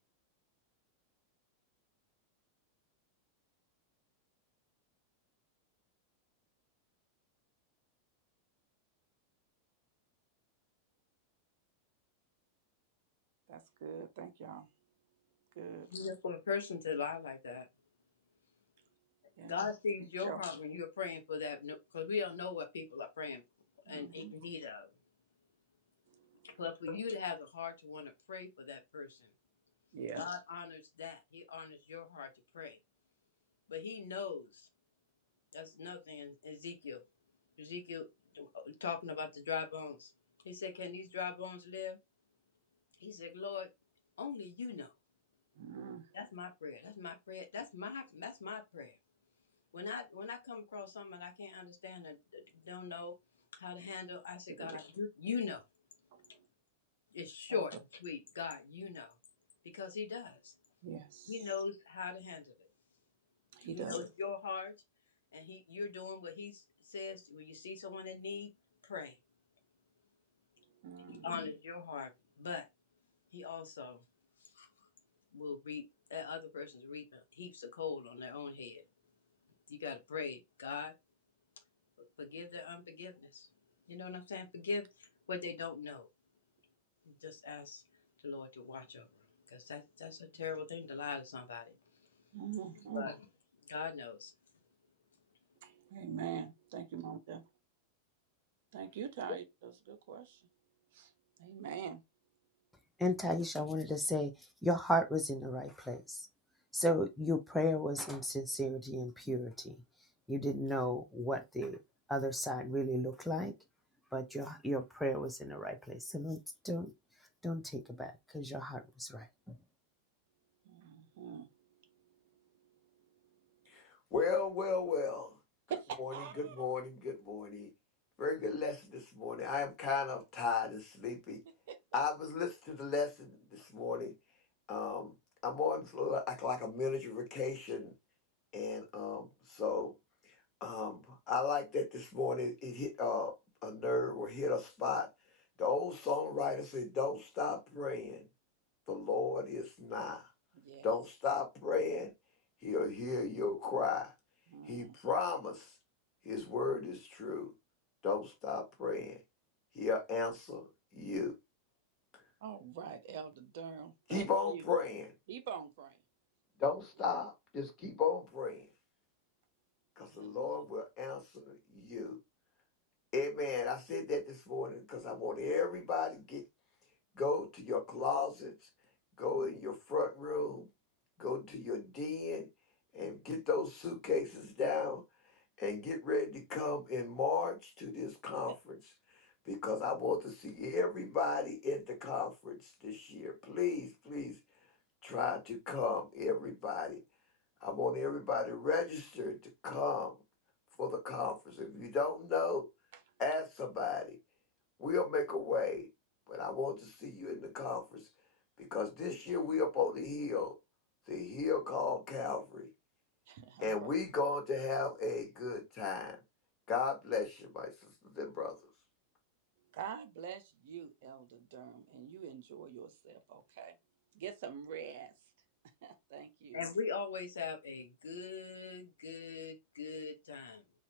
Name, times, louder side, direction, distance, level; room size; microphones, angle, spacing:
voice 1, 13.5-14.7 15.6-15.9 19.4-19.7 20.2-20.4 23.8-24.3 26.1-26.6 29.9-30.2 45.6-46.1 54.6-54.8 56.1-56.5 57.5-57.6 60.8-61.5 63.5-64.1 70.8-71.4 92.3-93.2 95.6-97.4 98.7-100.5 100.9-101.1 101.4-102.0 120.6-121.5 125.7-126.7 131.7-132.0 150.5-150.9 154.5-155.0 162.4-164.7 165.3-166.0 170.1-170.6 213.3-213.9 219.7-223.8 224.1-225.1 225.8-226.6, right 8 dB, 55° right, 0.6 m, -45 dB
voice 2, 15.9-17.7 19.4-23.4 23.9-24.9 26.4-29.3 30.2-32.8 33.7-34.7 35.5-37.0 37.6-38.1 38.3-40.1 40.4-42.0 43.0-43.7 44.2-44.9 46.1-48.9 49.7-53.1 53.5-55.6 57.1-59.1 59.7-60.5 61.3-62.5 63.7-64.7 65.3-68.5 68.8-69.2 71.1-72.1 72.4-72.7 73.3-74.0 74.6-74.7 75.3-75.8 76.1-78.8 79.7-80.9 82.0-83.5 83.9-86.1 87.1-87.8 88.2-89.1 89.5-91.7 92.9-93.1 93.7-94.3 226.5-230.6, left 5 dB, 65° left, 0.7 m, -41 dB
voice 3, 103.0-104.3 104.6-106.3 106.7-109.8 110.3-111.8 112.1-113.5 114.1-116.4 116.6-116.9 117.4-119.6, equal, ahead, 0.6 m, -35 dB
voice 4, 124.1-125.3 126.0-127.7 128.2-131.4 131.9-134.1 134.7-135.1 135.4-137.9 138.5-139.9 140.6-143.3 143.6-145.1 145.6-148.2 148.9-150.3 150.8-152.1 152.6-154.1 154.7-155.7 156.2-157.5 158.0-159.2 159.7-160.7 160.9-161.4 164.1-165.1 166.6-168.7 170.0-172.2 173.1-176.4 177.1-178.5 179.2-180.7 181.2-182.5 182.9-185.0 185.6-188.8 189.4-194.4 195.0-197.0 197.6-200.1 200.8-202.6 203.2-204.2 204.8-205.9 206.3-208.0 208.6-210.6 211.1-212.7 213.6-216.2 216.7-217.7 218.1-218.6, left 4 dB, 30° left, 1.4 m, -35 dB
4.1 x 2.4 x 2.7 m
figure-of-eight pair, 90°, 0 cm